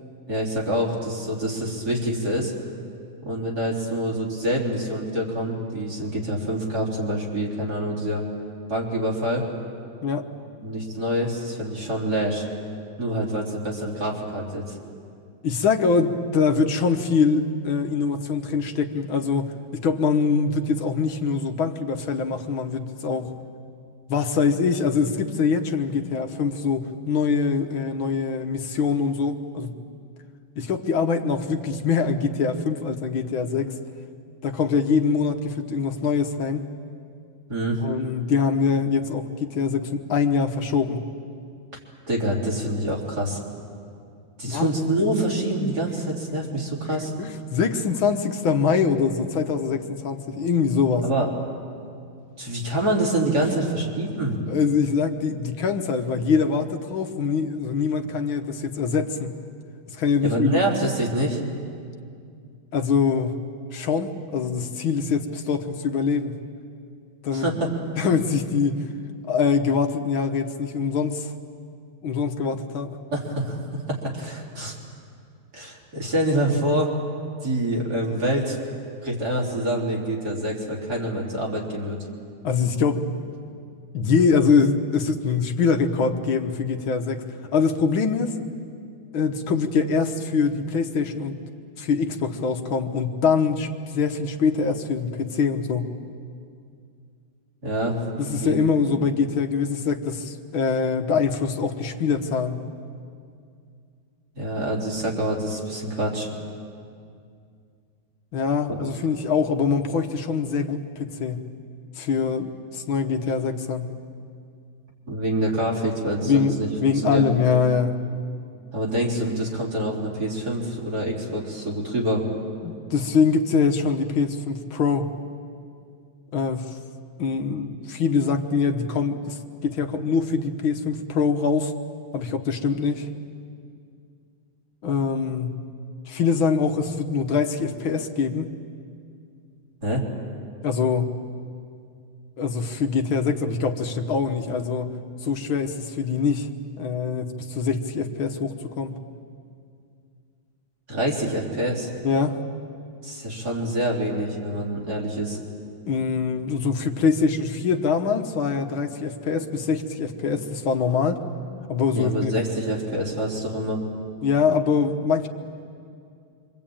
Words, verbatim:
Ja, ich sag auch, dass so das das Wichtigste ist. Und wenn da jetzt nur so dieselben Missionen wiederkommen, wie es in G T A fünf gab, zum Beispiel, keine Ahnung, dieser Banküberfall, Ja. nichts Neues, das fände ich schon lash. Nur halt, weil es eine bessere Grafik hat jetzt. Ich sage aber, da wird schon viel äh, Innovation drin stecken. Also ich glaube, man wird jetzt auch nicht nur so Banküberfälle machen, man wird jetzt auch, was weiß ich, also es gibt ja jetzt schon in G T A fünf so neue, äh, neue Missionen und so. Also ich glaube, die arbeiten auch wirklich mehr an G T A fünf als an G T A sechs. Da kommt ja jeden Monat gefühlt irgendwas Neues rein. Mhm. Und die haben ja jetzt auch G T A sechs um ein Jahr verschoben. Digga, das finde ich auch krass. Die tun es nur verschieben, die ganze Zeit, das nervt mich so krass. sechsundzwanzigster Mai oder so, zwanzig sechsundzwanzig, irgendwie sowas. Aber wie kann man das denn die ganze Zeit verschieben? Also ich sag, die, die können es halt, weil jeder wartet drauf und nie, also niemand kann ja das jetzt ersetzen. Das kann ja nicht. Ja, aber nervt es dich nicht? Also schon, also das Ziel ist jetzt bis dorthin zu überleben. Damit, damit sich die äh, gewarteten Jahre jetzt nicht umsonst, umsonst gewartet haben. Stell dir mal vor, die ähm, Welt bricht einfach zusammen wegen G T A sechs, weil keiner mehr zur Arbeit gehen wird. Also ich glaube, je, also es wird einen Spielerrekord geben für G T A sechs. Aber das Problem ist, äh, das kommt, wird ja erst für die PlayStation und für Xbox rauskommen und dann sehr viel später erst für den P C und so. Ja. Das ist ja immer so bei G T A gewesen. Ich sag, das äh, beeinflusst auch die Spielerzahlen. Ja, also ich sag aber, das ist ein bisschen Quatsch. Ja, also finde ich auch, aber man bräuchte schon einen sehr guten P C für das neue G T A sechs. Wegen der Grafik, weil es sonst nicht Wegen allem, ja, ja. Aber denkst du, das kommt dann auf eine P S fünf oder Xbox so gut rüber? Deswegen gibt es ja jetzt schon die P S fünf Pro. Äh, viele sagten ja, die kommt, das G T A kommt nur für die P S fünf Pro raus, aber ich glaube, das stimmt nicht. Ähm, viele sagen auch, es wird nur dreißig F P S geben. Hä? Also, also für G T A sechs, aber ich glaube, das stimmt auch nicht. Also so schwer ist es für die nicht, äh, jetzt bis zu sechzig F P S hochzukommen. dreißig F P S? Ja. Das ist ja schon sehr wenig, wenn man ehrlich ist. Mm, also für PlayStation vier damals war ja dreißig F P S bis sechzig F P S, das war normal. Aber so ja, aber sechzig F P S war es doch immer. Ja, aber manchmal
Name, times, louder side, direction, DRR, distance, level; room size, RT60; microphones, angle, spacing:
voice 1, 0.3-2.5 3.2-8.2 8.7-9.5 10.6-12.5 13.0-14.8 37.5-37.8 42.1-43.4 44.4-47.1 51.0-51.3 52.4-54.4 60.2-61.4 67.3-67.6 73.1-74.8 75.5-76.9 77.4-78.6 79.0-82.0 97.6-98.0 98.3-98.6 104.4-106.3 108.7-108.8 115.1-116.7 117.0-117.2 118.7-122.3 139.8-140.0 150.9-151.9 153.0-155.4 162.0-163.8, right 1 dB, 50° right, -3 dB, 4.4 m, -26 dB
voice 2, 15.4-23.4 24.1-29.7 30.6-33.8 34.4-36.6 37.8-41.0 44.5-44.7 47.2-51.1 54.5-59.4 60.0-60.6 62.7-63.4 63.7-66.4 67.2-67.5 68.0-68.8 69.3-71.3 72.0-73.0 82.4-83.1 83.9-87.2 87.5-88.4 89.1-91.4 91.8-95.9 98.2-102.6 108.3-111.5 112.0-113.9 116.2-118.0 122.6-125.1 126.3-126.8 127.2-131.7 132.1-133.1 134.8-135.6 136.1-138.5 140.6-141.1 142.4-145.0 145.2-146.5 146.8-149.0 152.0-152.4 155.9-161.2 161.7-162.3 164.2-165.3, left 5 dB, 75° left, 6 dB, 2.0 m, -23 dB
27.0 x 24.5 x 8.9 m, 2.3 s
omnidirectional pair, 2.2 m